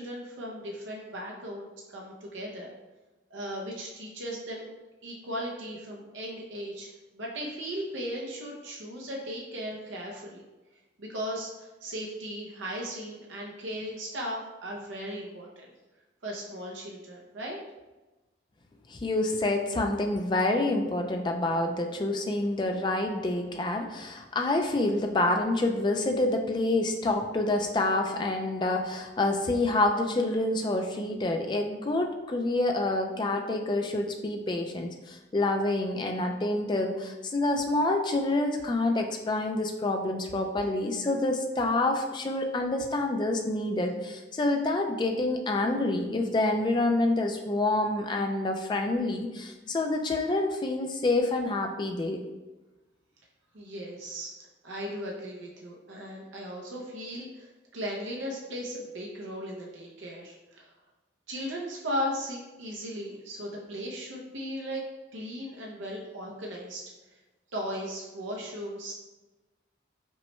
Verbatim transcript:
children from different backgrounds come together, uh, which teaches them equality from young age. But I feel parents should choose a daycare carefully because safety, hygiene, and caring staff are very important for small children, right? You said something very important about the choosing the right daycare. I feel the parent should visit the place, talk to the staff, and uh, uh, see how the children are treated. A good career, uh, caretaker should be patient, loving, and attentive. So the small children can't explain these problems properly, so the staff should understand this needed. So without getting angry, if the environment is warm and uh, friendly, so the children feel safe and happy there. Yes, I do agree with you. And I also feel cleanliness plays a big role in the daycare. Children fall sick easily, so the place should be like clean and well organized. Toys, washrooms,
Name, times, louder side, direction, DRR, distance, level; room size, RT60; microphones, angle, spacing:
voice 1, 0.0-2.7 3.3-4.7 5.0-10.4 11.0-15.7 16.2-17.6 53.5-54.3 54.6-60.7 61.3-64.8 65.1-66.8 67.5-68.9, equal, 80° right, -2 dB, 0.6 m, -37 dB
voice 2, 18.9-52.2, left 2 dB, 25° left, 3 dB, 0.3 m, -27 dB
5.3 x 2.2 x 3.0 m, 1.1 s
head